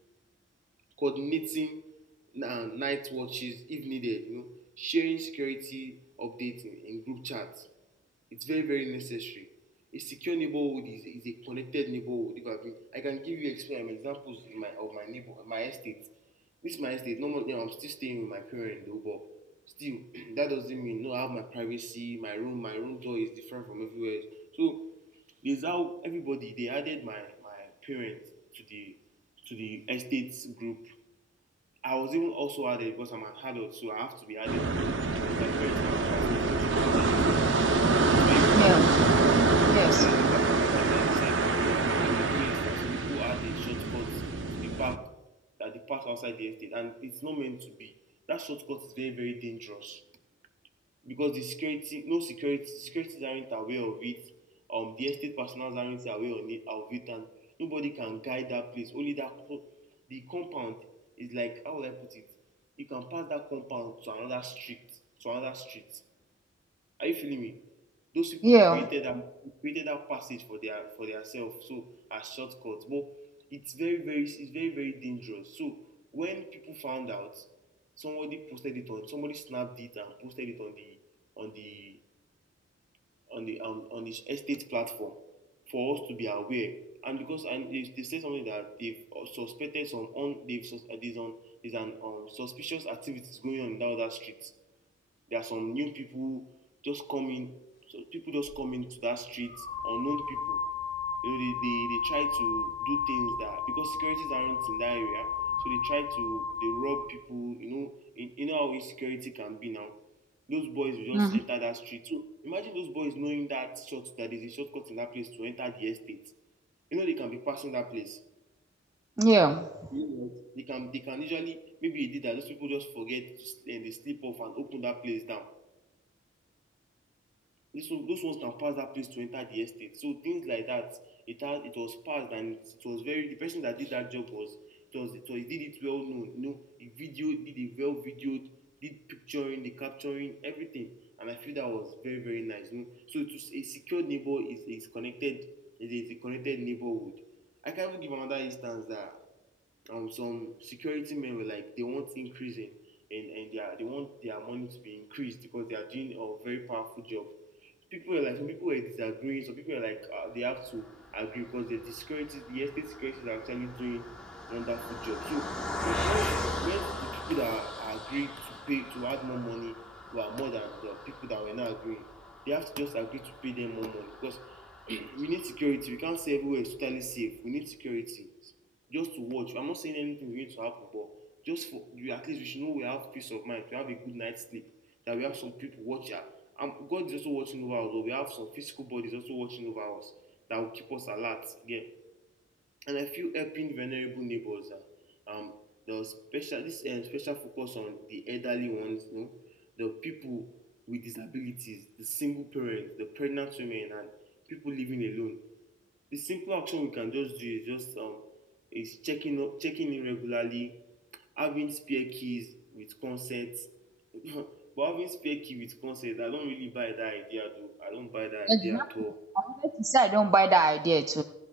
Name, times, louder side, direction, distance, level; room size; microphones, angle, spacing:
voice 1, 1.0-1.8 2.3-4.5 4.8-7.7 8.3-9.5 9.9-16.0 16.6-19.2 19.8-24.3 24.5-24.8 25.4-28.2 28.5-28.9 29.4-31.0 31.8-34.7 35.3-37.5 38.2-38.7 39.8-41.6 42.0-44.2 44.6-45.1 45.6-47.9 48.3-50.0 51.0-54.3 54.7-57.3 57.6-59.6 60.1-60.8 61.2-62.2 62.8-64.8 65.2-66.0 67.0-67.6 68.1-73.1 73.5-75.8 76.1-77.5 78.0-81.0 81.4-82.0 83.3-85.2 85.7-86.8 87.0-94.5 95.3-96.5 96.8-97.6 97.9-100.6 101.2-105.3 105.6-110.0 110.5-116.2 116.9-118.2 119.9-125.5 127.7-131.0 131.3-134.5 134.9-138.5 138.8-140.9 141.2-145.5 145.8-147.2 147.6-149.2 149.9-152.8 153.1-157.3 157.6-164.1 164.5-165.5 165.8-169.8 170.1-172.1 172.5-174.4 174.9-178.5 178.9-181.1 181.4-184.6 185.1-186.3 186.6-190.1 190.5-191.9 192.9-194.9 195.3-195.6 195.9-199.3 199.8-200.5 200.9-204.1 204.5-205.4 206.1-208.2 208.7-210.8 211.1-213.7 214.1-214.5 214.8-219.2, right 2 dB, 45° right, 0.9 m, -36 dB
sound 1, 34.5-45.0, right 3 dB, 90° right, 0.8 m, -25 dB
voice 2, 38.6-38.9 39.7-40.1 68.4-68.8 111.1-111.4 119.2-119.7 218.5-218.8 219.8-221.2, right 2 dB, 15° right, 0.4 m, -22 dB
sound 2, 98.5-98.7 99.4-107.2, left 5 dB, 55° left, 2.8 m, -33 dB
Car passing by, 160.6-176.1 176.6-176.7 177.0-177.2, left 1 dB, 5° left, 1.5 m, -39 dB
16.5 x 15.5 x 2.4 m
head